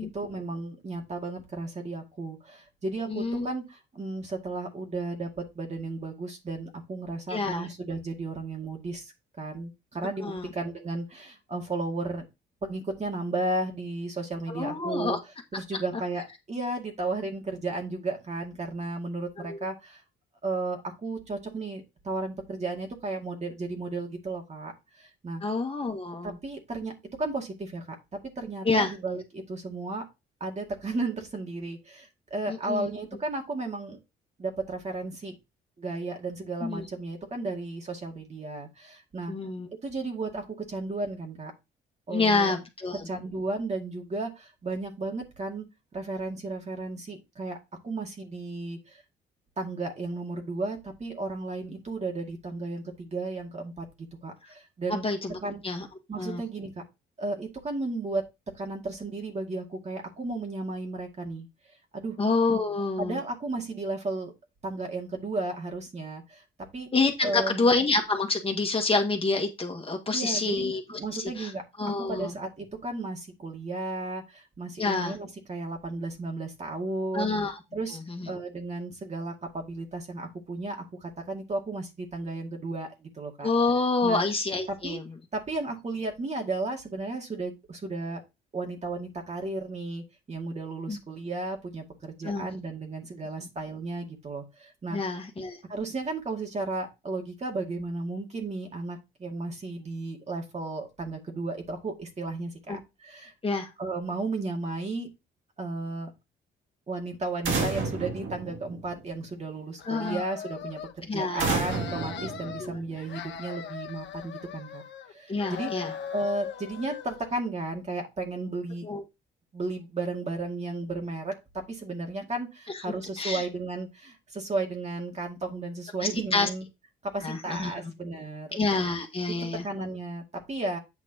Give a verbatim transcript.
Itu memang nyata banget kerasa di aku. Jadi aku tuh Mmm. kan, mmm, setelah udah dapet badan yang bagus dan aku ngerasa aku ini Iya. sudah jadi orang yang modis kan, karena Heeh. dibuktikan dengan, eee, follower pengikutnya nambah di sosial media aku, Oh. terus juga kayak iya ditawarin kerjaan juga kan karena menurut mereka, eee, aku cocok nih, tawaran pekerjaannya itu kayak model jadi model gitu loh, Kak. Nah, Oh. tapi ternya itu kan positif ya, Kak, tapi ternyata Iya. di balik itu semua ada tekanan tersendiri. Eee, Mhm awalnya itu mhm. kan aku memang dapet referensi gaya dan segala Mmm. macemnya itu kan dari sosial media. Nah, Mmm. itu jadi buat aku kecanduan kan, Kak, eee, Iya, betul. kecanduan dan juga banyak banget kan referensi-referensi kayak aku masih di tangga yang nomor dua, tapi orang lain itu udah ada di tangga yang ketiga, yang keempat gitu, Kak. Dan Apa itu tekan maksudnya? Heeh. maksudnya gini, Kak, eee, itu kan membuat tekanan tersendiri bagi aku, kayak aku mau menyamai mereka nih. Aduh, Oh. padahal aku masih di level tangga yang kedua harusnya, tapi, Ini tangga eee kedua ini apa maksudnya di sosial media itu? Eee, Iya, posisi jadi posisi maksudnya gini, Kak, aku pada oh. saat itu kan masih kuliah, masih umurnya Iya. masih kayak delapan belas, sembilan belas tahun, Oh, terus, mhm mhm. eee, dengan segala kapabilitas yang aku punya, aku katakan itu aku masih di tangga yang kedua gitu loh, Kak. Oh, Nah, I see I tapi see. tapi yang aku lihat nih adalah sebenarnya sudah sudah wanita-wanita karir nih, yang udah lulus Mmm. kuliah, punya Mmm, pekerjaan, dan dengan segala mhm. style-nya gitu loh. Nah, Iya iya. harusnya kan kalau secara logika bagaimana mungkin nih anak yang masih di level tangga kedua itu aku istilahnya sih, Mmm, Kak, iya. eee, mau menyamai, eee, wanita-wanita yang sudah di tangga keempat, yang sudah lulus Oh, kuliah, sudah punya iya. pekerjaan otomatis dan bisa membiayai hidupnya lebih mapan gitu kan, Kak. Iya Jadi, iya. eee, jadinya tertekan kan kayak pengen beli Betul. beli barang-barang yang bermerek, tapi sebenarnya kan harus sesuai dengan sesuai dengan kantong dan sesuai Kapasitas dengan gitu ya, heeh kapasitas, heeh. bener. Iya, iya iya Itu iya. tekanannya, tapi ya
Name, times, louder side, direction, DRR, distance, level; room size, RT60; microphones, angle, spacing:
voice 1, 0.0-5.3 5.6-9.0 9.4-12.3 12.6-15.2 15.5-20.0 20.4-24.7 25.2-25.4 26.2-28.0 28.4-30.1 30.4-34.0 34.4-35.3 35.8-39.3 39.8-41.5 42.1-42.5 43.1-45.6 45.9-47.6 47.8-48.8 49.6-53.9 54.2-55.0 55.4-55.6 56.1-56.8 57.2-58.2 58.6-61.5 61.9-62.2 63.0-64.3 64.6-66.4 66.7-66.9 67.2-67.7 70.1-70.6 71.0-77.3 77.7-78.0 78.3-82.9 83.2-83.5 84.0-84.2 84.7-85.0 85.3-88.2 88.5-95.0 95.7-103.3 103.8-105.1 105.6-106.1 106.9-114.8 115.1-115.7 116.1-118.9 119.5-121.3 121.8-126.6 127.1-128.6 129.6-130.8, right 2 dB, 35° right, 3 dB, 2.2 m, -34 dB
voice 2, 3.1-3.5 7.3-7.7 10.2-10.5 14.5-15.2 19.4-19.6 25.4-26.4 28.6-28.9 32.5-32.9 36.6-36.8 39.3-39.7 42.1-43.1 54.9-55.4 55.6-55.9 56.1-56.4 62.2-63.2 66.9-71.5 71.8-72.3 74.8-75.2 77.1-77.6 78.1-78.3 83.4-85.0 90.9-91.0 92.2-92.5 93.4-93.5 94.9-95.6 102.7-102.8 103.4-103.7 109.8-110.2 111.1-111.6 112.6-112.8 115.3-115.9 118.8-119.0 122.7-122.8 123.2-123.5 126.3-126.5 127.2-127.8 128.5-129.6, left 3 dB, 30° left, 3 dB, 1.6 m, -27 dB
sound 1, 107.4-109.2 111.4-113.2, right 4 dB, 70° right, 2.6 m, -31 dB
sound 2, 109.8-110.9 111.3-112.7 113.0-115.1 115.4-117.4, left 7 dB, 65° left, 1.1 m, -39 dB
8.7 x 5.8 x 2.9 m, 0.23 s
cardioid pair, 90°, 20 cm